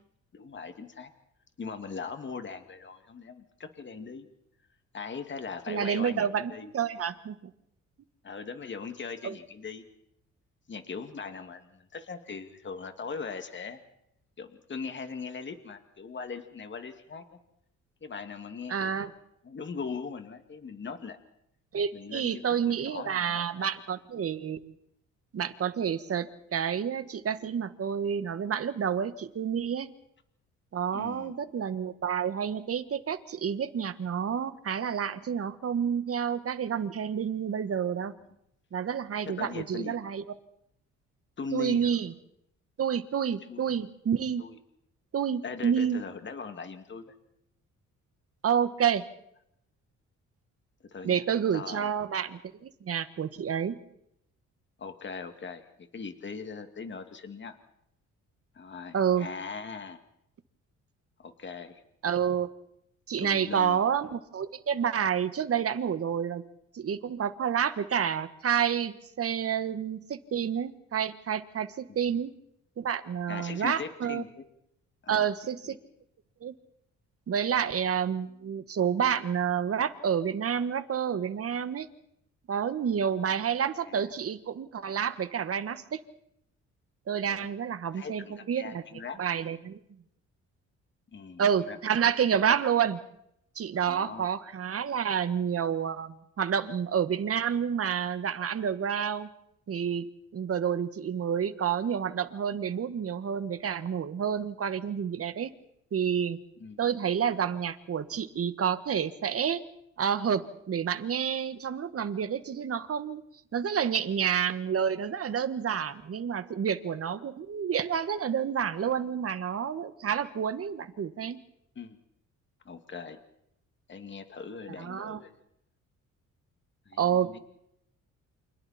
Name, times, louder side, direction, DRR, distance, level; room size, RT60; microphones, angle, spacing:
voice 1, 0.3-1.1 1.6-4.3 4.9-6.7 8.2-9.8 10.7-13.8 14.4-17.4 18.0-19.1 19.4-21.2 21.9-23.7 30.9-31.4 39.3-40.0 41.4-41.9 43.5-43.8 44.4-44.6 45.4-47.1 50.8-51.2 51.5-51.9 54.8-57.6 58.5-60.0 61.2-61.8 63.2-63.8 72.1-72.2 73.3-74.4 75.0-75.8 83.0-83.1 83.9-84.1 87.3-87.5 87.9-89.2 91.1-91.8 93.7-94.3 106.6-106.8 121.8-122.0 122.6-123.2 123.9-125.3 126.9-127.4, left 5 dB, 40° left, 7 dB, 2.5 m, -40 dB
voice 2, 5.7-7.5 9.2-9.3 18.7-19.1 21.7-24.7 25.3-29.9 30.7-38.1 38.7-40.2 41.5-42.1 42.8-44.4 45.1-46.0 48.4-49.0 51.0-53.8 58.9-59.3 62.0-62.5 63.1-66.4 66.7-72.3 72.8-74.2 75.1-75.8 76.4-76.5 77.3-81.9 82.5-86.0 87.1-88.8 89.2-89.8 91.4-93.0 93.5-99.3 99.7-100.1 100.3-105.5 105.9-106.4 106.8-109.6 110.0-113.2 113.5-121.4 124.8-125.2 127.0-127.4, right 8 dB, 50° right, 11 dB, 1.7 m, -29 dB
29.0 x 26.0 x 4.4 m, 0.76 s
cardioid pair, 90°, 30 cm